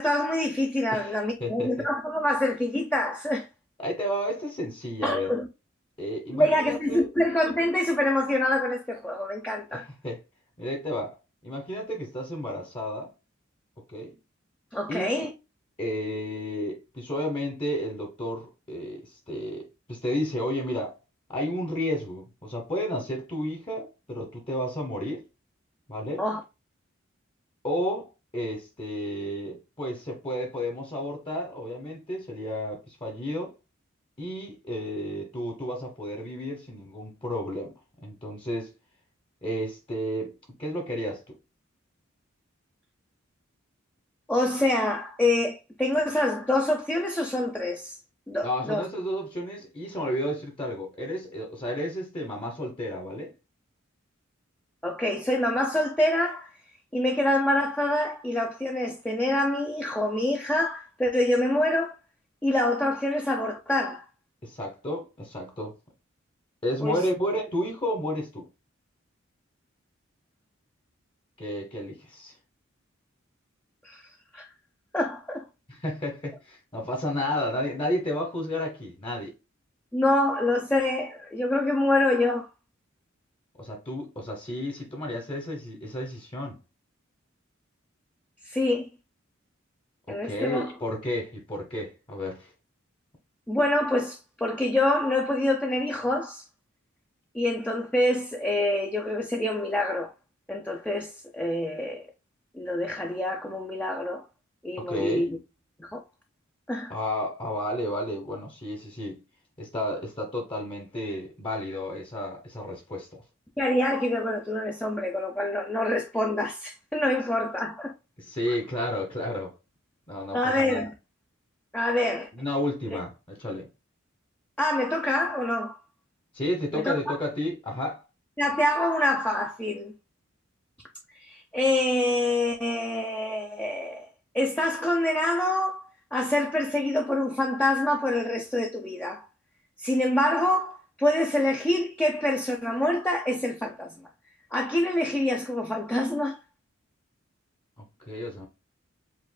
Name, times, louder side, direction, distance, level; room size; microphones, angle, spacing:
voice 1, 0.0-3.5 5.0-5.5 6.3-9.8 14.7-15.3 26.2-26.4 44.3-48.0 48.3-48.8 54.8-56.5 56.9-62.0 62.4-64.0 66.8-67.0 73.8-74.0 74.3-74.4 74.9-75.5 79.9-82.5 88.4-88.9 90.1-90.7 93.5-96.4 97.3-100.1 100.5-102.0 102.5-104.2 104.6-105.3 105.8-106.0 106.7-106.9 113.6-117.9 120.3-120.9 121.7-122.3 122.9-123.0 124.6-125.8 126.7-126.9 128.4-129.9 131.2-134.1 134.3-139.3 139.8-144.0 144.5-146.4, left 1 dB, 5° left, 0.6 m, -26 dB
voice 2, 0.9-1.7 3.8-5.4 6.0-7.1 9.7-10.2 10.6-11.1 11.4-13.1 13.9-14.1 14.9-15.3 15.8-21.0 21.3-25.2 25.9-26.2 27.6-33.5 34.2-37.7 38.0-38.7 39.4-41.4 48.4-53.3 64.4-65.7 66.6-68.5 71.4-72.3 75.7-79.3 83.6-86.6 90.1-92.5 104.8-105.4 106.9-109.2 109.6-113.1 118.2-119.5 120.1-120.9 122.3-123.7 126.3-128.0 147.8-148.5, equal, 25° left, 0.9 m, -32 dB
7.4 x 2.5 x 2.2 m
head